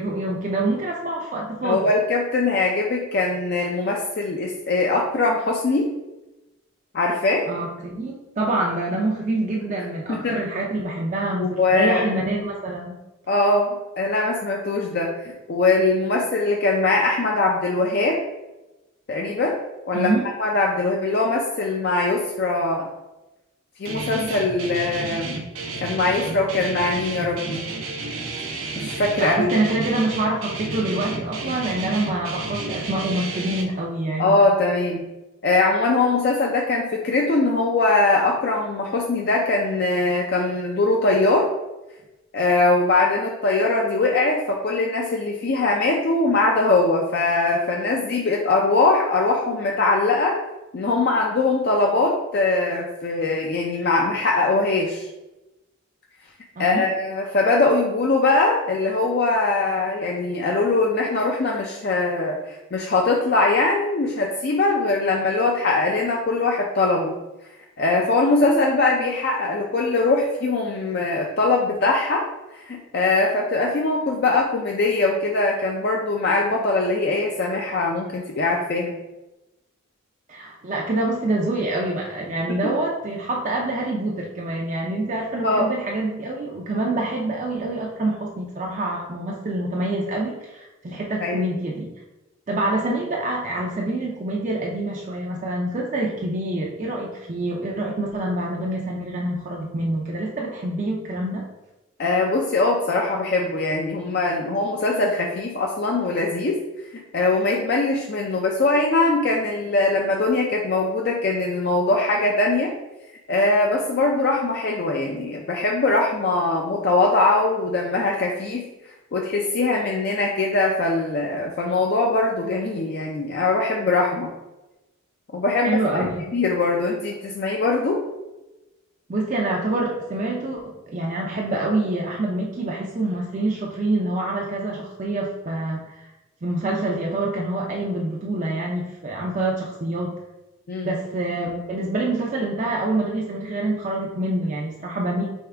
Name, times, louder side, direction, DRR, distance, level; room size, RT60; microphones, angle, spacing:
voice 1, 0.0-1.9 7.5-13.0 19.9-20.2 29.1-34.4 56.6-56.9 80.3-91.9 92.5-101.4 125.6-126.2 129.1-136.1 136.4-140.1 140.8-145.3, right 2 dB, 35° right, -1 dB, 0.4 m, -26 dB
voice 2, 1.6-5.9 6.9-7.5 10.1-10.4 11.4-12.0 13.3-18.2 19.1-19.6 19.9-20.1 20.4-22.9 23.8-25.4 25.8-27.7 28.8-29.5 34.2-35.1 35.4-41.5 42.3-50.3 50.7-55.1 56.6-67.2 67.8-72.2 72.5-79.0 82.5-82.7 85.4-85.7 91.2-91.5 102.0-106.6 107.1-112.7 113.3-118.7 119.1-124.3 125.3-126.1 126.3-128.0 140.7-140.9, left 3 dB, 50° left, 0 dB, 0.4 m, -21 dB
Guitar, 23.8-33.6, right 3 dB, 85° right, 0.6 m, -31 dB
4.2 x 3.5 x 3.3 m, 1.0 s
head